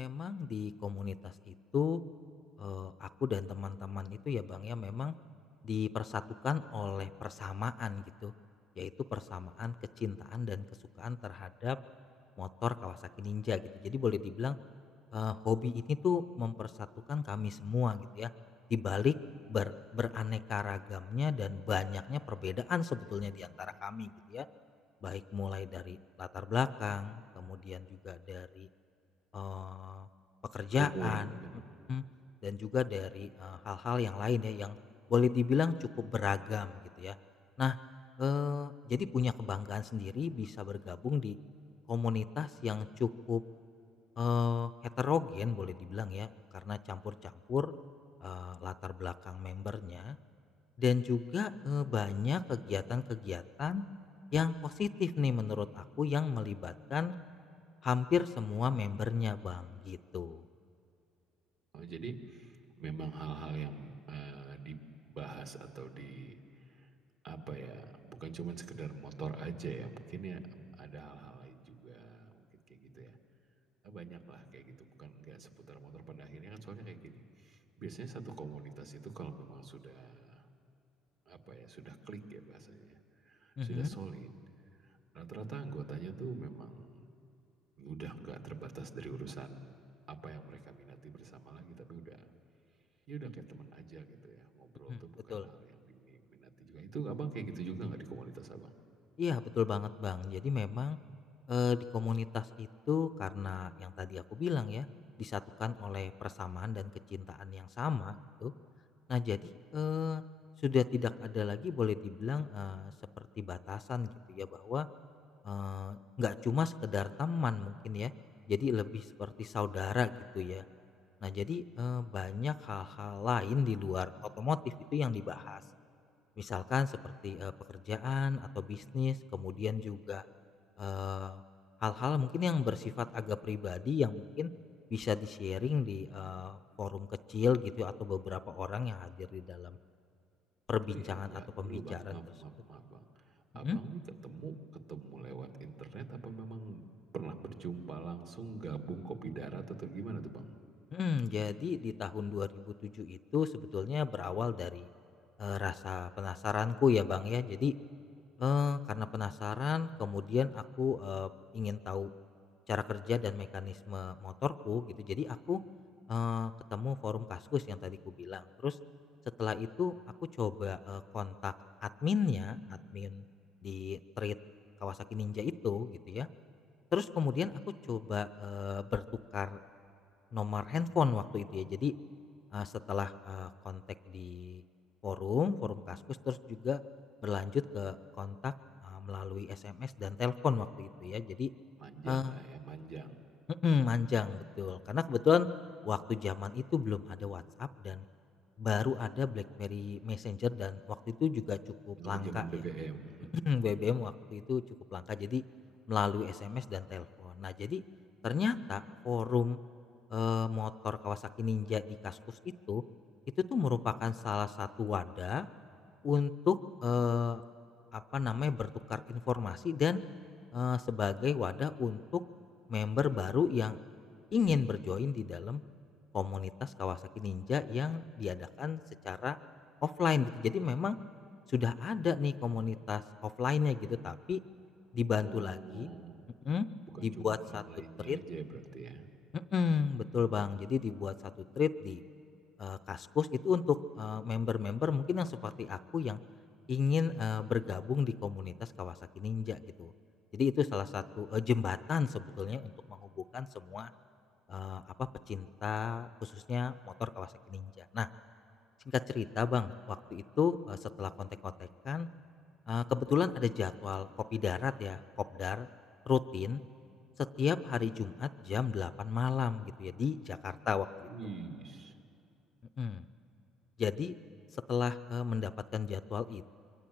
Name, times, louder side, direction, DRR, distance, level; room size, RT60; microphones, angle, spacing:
voice 1, 0.0-2.0 2.6-5.1 5.6-8.3 8.8-10.6 11.0-11.8 12.4-14.6 15.1-18.3 18.7-19.1 19.5-24.5 25.0-28.7 29.3-30.1 30.5-31.3 31.9-32.0 32.4-34.8 35.1-37.2 37.6-37.8 38.2-41.4 41.9-43.4 44.2-44.7 45.0-47.7 48.2-50.2 50.8-53.8 54.3-57.1 57.8-60.4 83.6-83.9 94.9-95.0 95.3-95.5 99.2-101.0 101.5-104.9 105.2-108.5 109.1-110.2 110.6-112.9 113.2-114.9 115.4-118.1 118.5-120.6 121.2-125.6 126.4-130.2 130.8-131.4 131.8-134.5 134.9-139.8 140.7-142.2 143.6-143.8 150.9-154.9 155.4-157.7 158.4-162.1 162.7-165.6 166.1-168.8 169.4-169.9 170.4-171.5 171.8-173.2 173.6-174.4 174.8-176.3 176.9-177.6 177.9-179.0 179.3-179.6 180.3-181.9 182.5-183.8 184.1-184.6 185.0-186.8 187.2-188.5 188.8-191.5 192.0-192.4 193.5-195.5 195.8-198.0 198.6-201.6 201.9-202.4 203.3-204.6 204.9-205.4 205.9-207.8 208.2-209.6 210.1-212.4 212.7-212.8 213.5-215.5 216.0-217.4 217.9-220.0 220.5-222.2 222.7-223.8 224.3-225.6 226.1-229.4 229.8-231.0 231.5-234.4 234.9-235.9 236.4-236.7 237.0-237.6 238.0-238.2 239.3-242.0 242.6-246.2 246.7-249.9 250.3-253.9 254.5-258.1 258.9-262.1 262.7-265.7 266.1-266.6 267.4-271.1 272.8-273.0 273.8-274.1 274.7-276.5, left 6 dB, 35° left, 13 dB, 0.5 m, -34 dB
voice 2, 30.8-31.6 61.7-62.5 62.8-64.8 65.1-66.4 66.7-66.9 67.2-73.1 73.8-80.4 81.3-83.0 83.3-84.3 85.1-87.0 87.8-89.7 90.1-92.3 93.1-98.7 140.9-143.0 143.6-144.5 144.9-146.8 147.1-150.6 191.8-193.2 202.0-203.3 235.2-236.2 236.9-239.1 271.1-271.9, right 5 dB, 45° right, 6 dB, 1.9 m, -44 dB
26.5 x 23.5 x 7.8 m, 2.6 s
cardioid pair, 155°, 0 cm